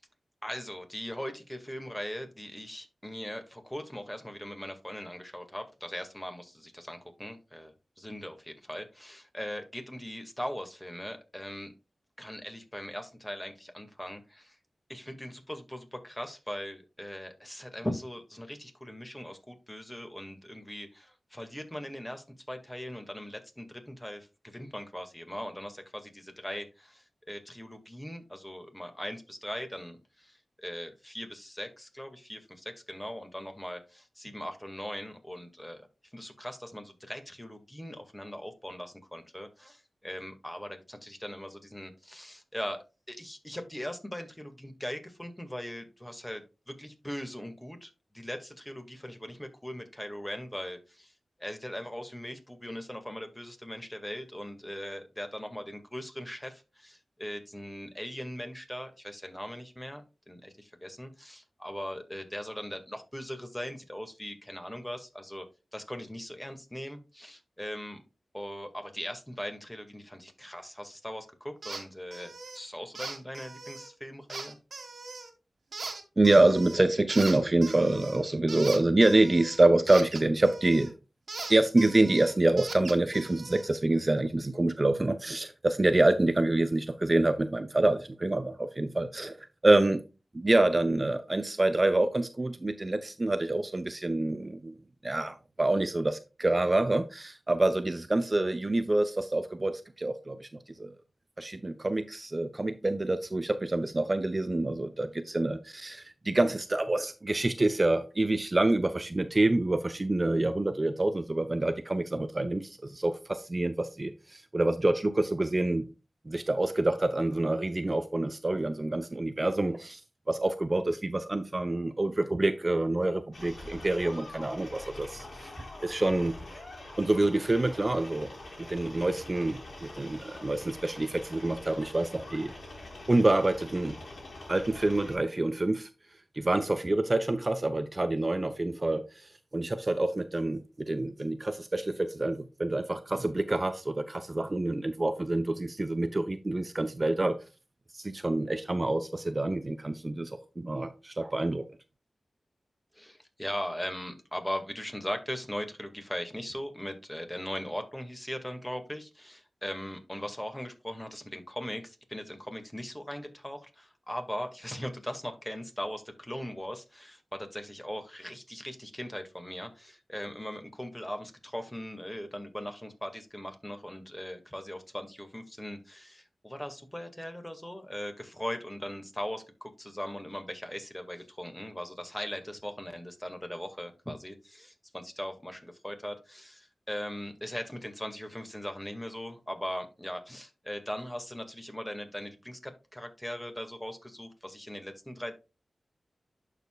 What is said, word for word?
Also, die heutige Filmreihe, die ich mir vor Kurzem auch erstmal wieder mit meiner Freundin angeschaut habe, das erste Mal musste sie sich das angucken, äh, Sünde auf jeden Fall, äh, geht um die Star Wars-Filme. Ähm, kann ehrlich beim ersten Teil eigentlich anfangen. Ich finde den super, super, super krass, weil äh, es ist halt einfach so, so eine richtig coole Mischung aus Gut, Böse und irgendwie verliert man in den ersten zwei Teilen und dann im letzten dritten Teil gewinnt man quasi immer. Und dann hast du ja quasi diese drei äh, Trilogien, also immer eins bis drei, dann äh, vier bis sechs, glaube ich, vier, fünf, sechs genau und dann nochmal sieben, acht und neun. Und äh, ich finde es so krass, dass man so drei Trilogien aufeinander aufbauen lassen konnte. Ähm, aber da gibt es natürlich dann immer so diesen, ja, ich, ich habe die ersten beiden Trilogien geil gefunden, weil du hast halt wirklich böse und gut. Die letzte Trilogie fand ich aber nicht mehr cool mit Kylo Ren, weil er sieht halt einfach aus wie ein Milchbubi und ist dann auf einmal der böseste Mensch der Welt. Und äh, der hat dann nochmal den größeren Chef, äh, diesen Alien-Mensch da, ich weiß seinen Namen nicht mehr, den echt nicht vergessen. Aber äh, der soll dann der noch bösere sein, sieht aus wie keine Ahnung was. Also das konnte ich nicht so ernst nehmen. Ähm, oh, aber die ersten beiden Trilogien, die fand ich krass. Hast du Star Wars geguckt und äh, ist das auch so dein, deine Lieblingsfilmreihe? Ja, also mit Science Fiction auf jeden Fall auch sowieso. Also ja, nee, die Star Wars, klar habe ich gesehen. Ich habe die ersten gesehen, die ersten, die herauskamen, waren ja vier, fünf und sechs, deswegen ist es ja eigentlich ein bisschen komisch gelaufen. Ne? Das sind ja die alten Dinger gewesen, die ich noch gesehen habe mit meinem Vater, als ich noch jünger war, auf jeden Fall. Ähm, ja, dann äh, eins, zwei, drei war auch ganz gut. Mit den letzten hatte ich auch so ein bisschen, ja, war auch nicht so das Wahre. Aber so dieses ganze Universe, was da aufgebaut ist, es gibt ja auch, glaube ich, noch diese verschiedenen Comics, äh, Comicbände dazu. Ich habe mich da ein bisschen auch reingelesen. Also da geht es ja eine, die ganze Star Wars-Geschichte ist ja ewig lang über verschiedene Themen, über verschiedene Jahrhunderte, Jahrtausende sogar, wenn du halt die Comics noch mit reinnimmst. Es ist auch faszinierend, was die, oder was George Lucas so gesehen sich da ausgedacht hat an so einer riesigen aufbauenden Story, an so einem ganzen Universum, was aufgebaut ist, wie was anfangen, Old Republic, äh, Neue Republik, Imperium und keine Ahnung was. Also das ist schon, und sowieso die Filme, klar, also mit den neuesten, mit den äh, neuesten Special Effects, die sie gemacht haben. Ich weiß noch, die unbearbeiteten alten Filme, drei, vier und fünf, die waren zwar für ihre Zeit schon krass, aber die Teil, die neuen auf jeden Fall. Und ich habe es halt auch mit dem, mit den, wenn die krasse Special Effects sind, also wenn du einfach krasse Blicke hast oder krasse Sachen entworfen sind, du siehst diese Meteoriten, du siehst das ganze Weltall, es sieht schon echt Hammer aus, was du da angesehen kannst und das ist auch immer stark beeindruckend. Ja, ähm, aber wie du schon sagtest, neue Trilogie feiere ich nicht so. Mit äh, der neuen Ordnung hieß sie ja dann, glaube ich. Ähm, und was du auch angesprochen hattest mit den Comics, ich bin jetzt in Comics nicht so reingetaucht, aber ich weiß nicht, ob du das noch kennst, Star Wars The Clone Wars war tatsächlich auch richtig, richtig Kindheit von mir. Ähm, immer mit einem Kumpel abends getroffen, äh, dann Übernachtungspartys gemacht noch und äh, quasi auf zwanzig Uhr fünfzehn, wo war das, Super R T L oder so, äh, gefreut und dann Star Wars geguckt zusammen und immer einen Becher Eistee dabei getrunken. War so das Highlight des Wochenendes dann oder der Woche quasi, dass man sich darauf mal schon gefreut hat. Ähm, ist ja jetzt mit den zwanzig Uhr fünfzehn Sachen nicht mehr so, aber ja, äh, dann hast du natürlich immer deine, deine Lieblingscharaktere da so rausgesucht, was ich in den letzten drei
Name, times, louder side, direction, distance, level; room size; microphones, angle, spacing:
voice 1, 0.4-11.7 12.2-14.6 14.9-35.9 36.1-42.8 43.1-51.1 51.4-65.4 65.7-68.0 68.3-74.6 152.9-195.3, equal, 10° left, 1.9 m, -40 dB
sound 1, 71.6-71.8 72.1-72.6 72.9-73.9 74.3-75.3 75.7-76.8 77.1-80.9 81.3-83.7, right 3 dB, 75° right, 1.5 m, -40 dB
voice 2, 76.2-80.9 81.5-89.4 89.6-90.0 90.3-94.7 95.0-100.5 100.8-100.9 101.4-115.8 116.3-120.0 120.3-125.2 125.8-126.3 127.0-128.3 128.7-132.5 133.1-134.0 134.5-135.9 136.4-139.0 139.5-147.4 147.9-150.3 150.6-151.6, right 2 dB, 40° right, 0.6 m, -27 dB
sound 2, 123.3-135.2, left 2 dB, 70° left, 3.2 m, -45 dB
12.0 x 4.9 x 2.3 m
cardioid pair, 40°, 0 cm